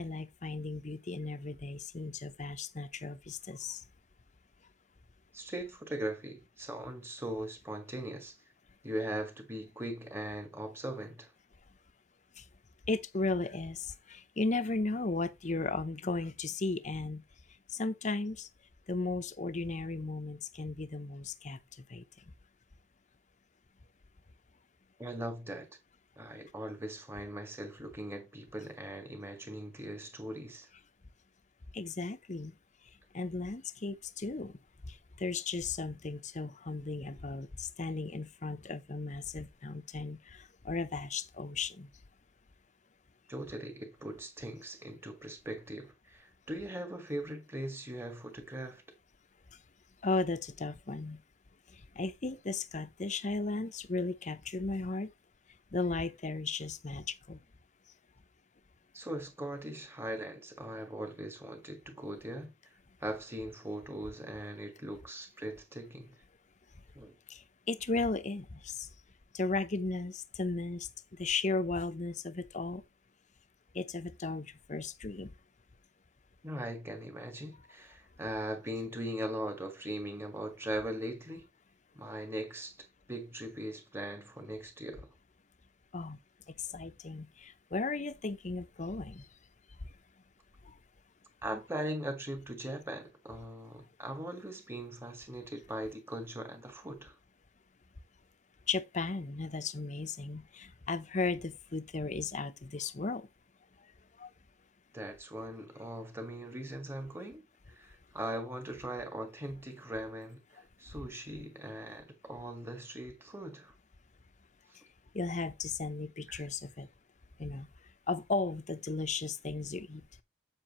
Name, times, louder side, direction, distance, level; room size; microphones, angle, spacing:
voice 1, 0.0-3.8 12.4-12.5 12.9-17.2 17.7-18.5 18.9-22.2 31.7-32.5 33.1-34.6 34.9-41.9 50.0-51.2 51.7-55.1 55.7-57.4 67.3-68.9 69.3-72.8 73.7-75.3 85.9-86.2 86.5-89.3 89.8-89.9 90.6-90.8 98.7-103.3 104.2-104.3 115.1-116.9 117.4-117.7 118.1-120.0, left 3 dB, 40° left, 0.7 m, -36 dB
voice 2, 5.3-8.3 8.8-11.3 25.0-25.7 26.2-30.7 43.3-48.8 58.9-62.5 63.0-66.2 66.9-67.2 76.4-81.5 81.9-85.1 91.4-97.1 104.9-113.7 116.3-116.4, right 1 dB, 15° right, 1.7 m, -40 dB
8.2 x 7.5 x 3.1 m
head